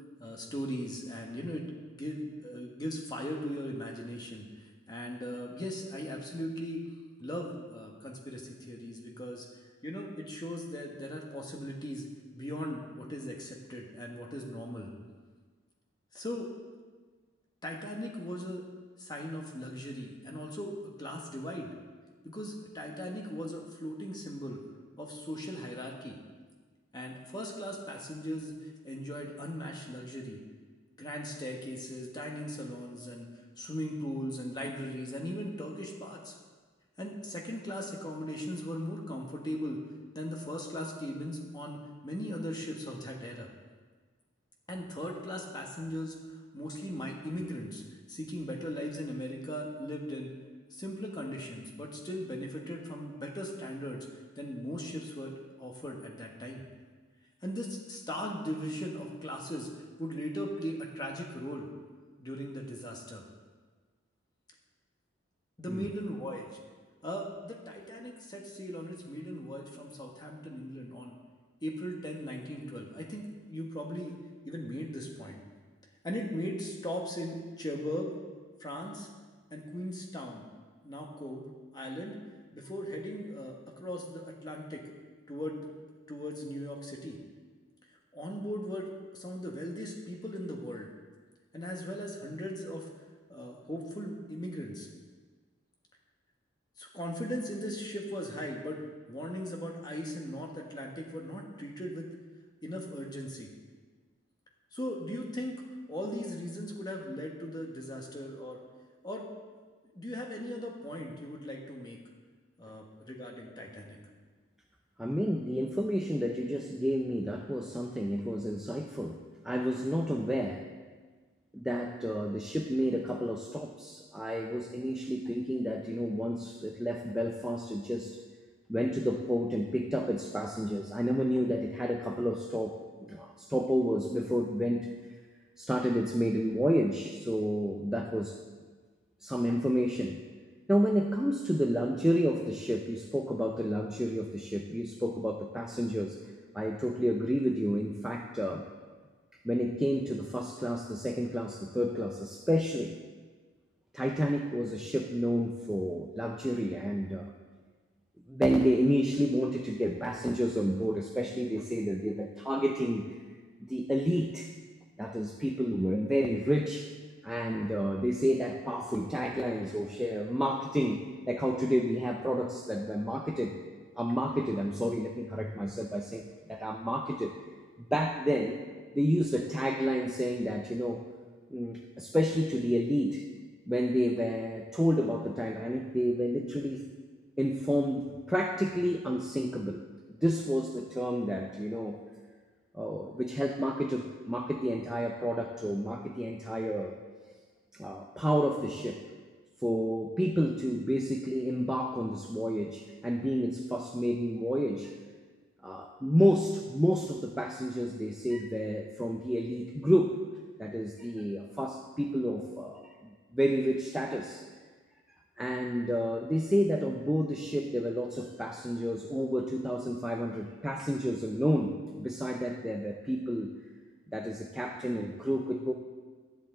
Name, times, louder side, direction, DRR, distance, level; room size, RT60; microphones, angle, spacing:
voice 1, 0.2-1.7 1.9-6.8 7.2-9.5 9.8-12.1 12.3-14.9 16.1-16.5 17.6-18.7 19.0-20.7 21.0-21.7 22.2-24.6 25.0-26.2 26.9-30.4 31.0-33.3 33.6-36.4 37.0-39.8 40.1-43.5 44.7-47.8 48.1-50.3 50.7-56.6 57.4-61.7 62.2-63.2 65.6-66.5 67.0-71.2 71.6-74.2 74.4-75.4 76.0-78.2 78.6-79.1 79.5-80.5 80.8-81.5 81.7-82.2 82.5-84.8 85.3-85.7 86.1-87.2 87.9-90.9 91.5-92.9 93.3-94.9 96.8-102.1 102.6-103.5 104.7-105.6 105.9-108.6 109.0-109.3 109.9-112.0 112.6-114.0, equal, 20° left, 0 dB, 1.3 m, -39 dB
voice 2, 115.0-119.2 119.4-120.7 121.5-128.2 128.7-134.9 135.6-138.4 139.2-140.2 140.7-146.2 146.5-148.7 149.4-152.9 153.9-157.3 158.3-163.2 163.6-164.5 165.0-166.9 167.2-173.6 174.0-177.4 177.8-178.6 178.9-181.0 181.5-183.2 183.7-186.8 187.4-189.8 190.2-192.0 192.7-197.0 197.7-199.0 199.6-204.9 205.6-210.2 210.6-212.9 213.3-214.5 215.4-223.5 224.1-225.7, equal, 5° right, 1 dB, 0.4 m, -30 dB
12.5 x 10.0 x 3.9 m, 1.4 s
head